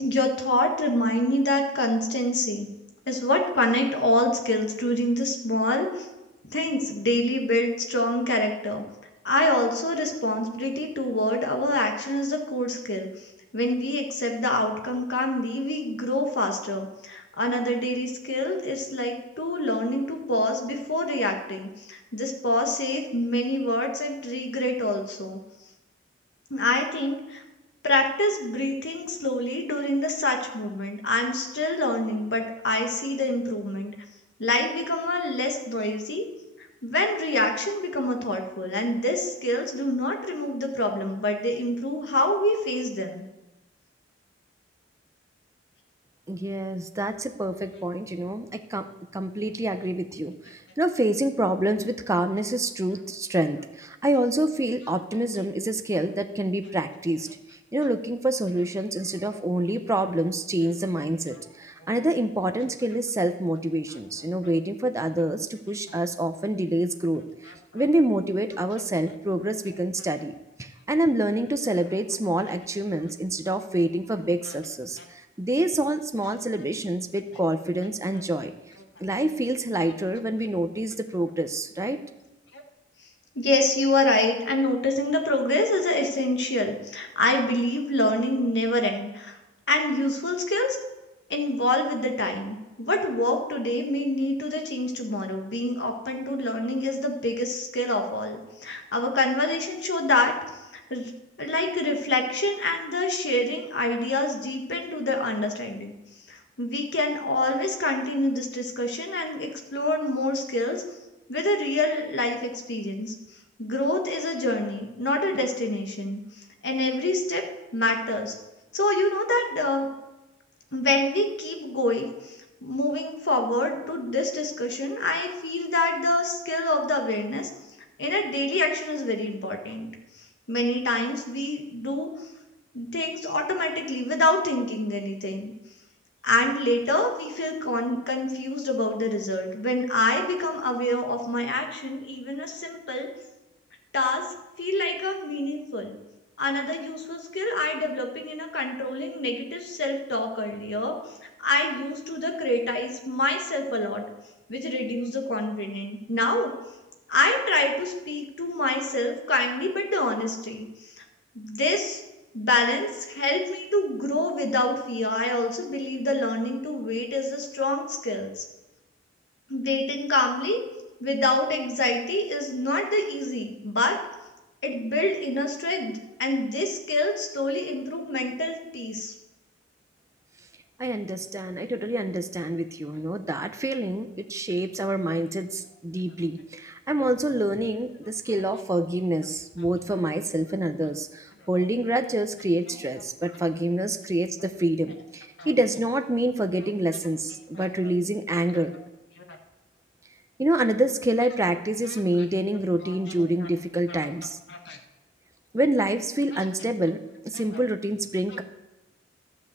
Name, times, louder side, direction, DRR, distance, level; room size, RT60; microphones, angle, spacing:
voice 1, 0.0-2.7 3.1-6.1 6.5-8.8 9.2-13.1 13.5-25.4 26.5-27.4 27.8-33.9 34.4-36.2 36.8-43.2 82.5-82.6 83.3-89.4 89.7-90.8 91.3-100.3 100.9-101.1 101.4-105.9 106.3-110.8 111.3-113.1 113.6-116.2 116.6-117.4 117.7-118.3 118.7-119.9 120.7-122.4 122.6-127.5 128.0-129.9 130.5-132.1 132.7-135.5 136.2-143.1 143.9-144.2 144.6-146.0 146.4-151.0 151.4-154.0 154.5-156.5 157.1-160.7 161.0-161.1 161.3-162.0 162.3-168.4 169.5-170.6 171.0-174.0 174.6-179.1 195.4-195.5 197.6-197.7 199.2-199.3 202.8-202.9 203.4-203.5 203.9-204.0 204.5-204.8, left 1 dB, 65° left, 5 dB, 1.6 m, -26 dB
voice 2, 46.3-48.9 49.1-70.3 70.6-78.5 79.0-82.0 180.8-198.7 200.4-204.4 205.5-208.4, right 1 dB, 15° right, 8 dB, 0.6 m, -27 dB
12.0 x 5.4 x 7.9 m, 1.0 s
head